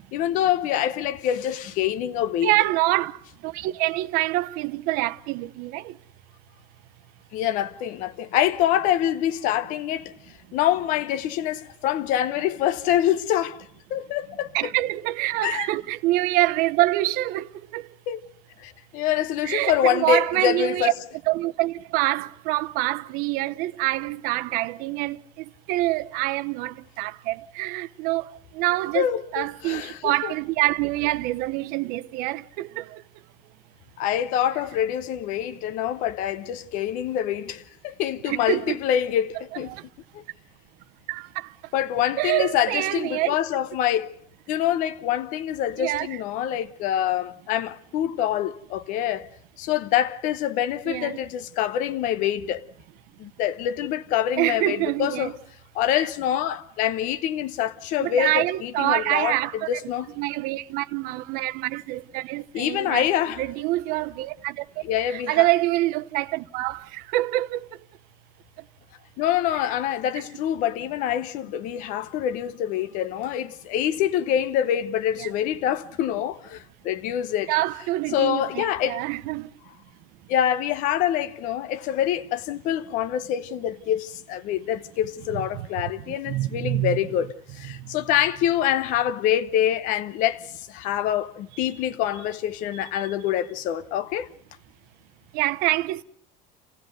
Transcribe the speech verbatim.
Even though we, I feel like we are just gaining a We weight. are not doing any kind of physical activity, right? Yeah, nothing, nothing. I thought I will be starting it. Now my decision is from January first I will start. New Year resolution. Your resolution for one day, What my New January Year first. resolution is past from past three years is I will start dieting, and still I am not started. No, now just uh, see what will be our New Year resolution this year. I thought of reducing weight now, but I'm just gaining the weight into multiplying it. But one thing is Same adjusting here. because of my, you know, like one thing is Yeah, adjusting now, like um, I'm too tall, okay? So that is a benefit yeah, that it is covering my weight, that little bit covering my weight because of, yes. or else no, I'm eating in such a But way I that am eating a thought I lot, have it to just no. reduce my weight. My mom and my sister is Even saying I, that uh, reduce your weight, otherwise, yeah, yeah, we have. otherwise you will look like a dwarf. No, no, no, Anna, that is true. But even I should, we have to reduce the weight. You know, it's easy to gain the weight, but it's Yeah, very tough to know reduce it. tough to reduce So it. yeah, it Yeah. yeah we had a like no, it's a very a simple conversation that gives uh, we, that gives us a lot of clarity and it's feeling very good. So thank you and have a great day and let's have a deeply conversation in another good episode. Okay. Yeah, thank you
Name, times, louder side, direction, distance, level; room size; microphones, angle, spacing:
voice 1, 0.1-2.5 7.3-10.1 10.5-14.7 15.4-15.7 18.1-18.2 18.6-20.9 28.9-30.3 34.0-39.7 40.1-40.2 41.7-44.1 44.5-49.3 49.6-52.7 53.2-55.3 55.7-59.4 59.7-60.1 62.5-63.4 64.8-65.4 69.2-77.5 78.1-79.0 80.3-94.3, left 11 dB, 45° left, 0.9 m, -25 dB
voice 2, 2.4-3.2 3.4-5.9 14.5-17.8 19.5-20.9 21.3-29.1 29.3-32.8 38.3-38.8 39.7-39.8 41.1-41.3 42.2-43.3 45.8-46.2 50.8-51.2 54.4-55.3 58.0-59.7 60.2-63.1 63.4-64.6 65.1-67.6 75.2-75.3 77.5-79.5 85.3-85.7 86.1-87.0 95.3-96.0, right 17 dB, 55° right, 0.9 m, -26 dB
29.0 x 15.5 x 8.0 m
cardioid pair, 180°, 18 cm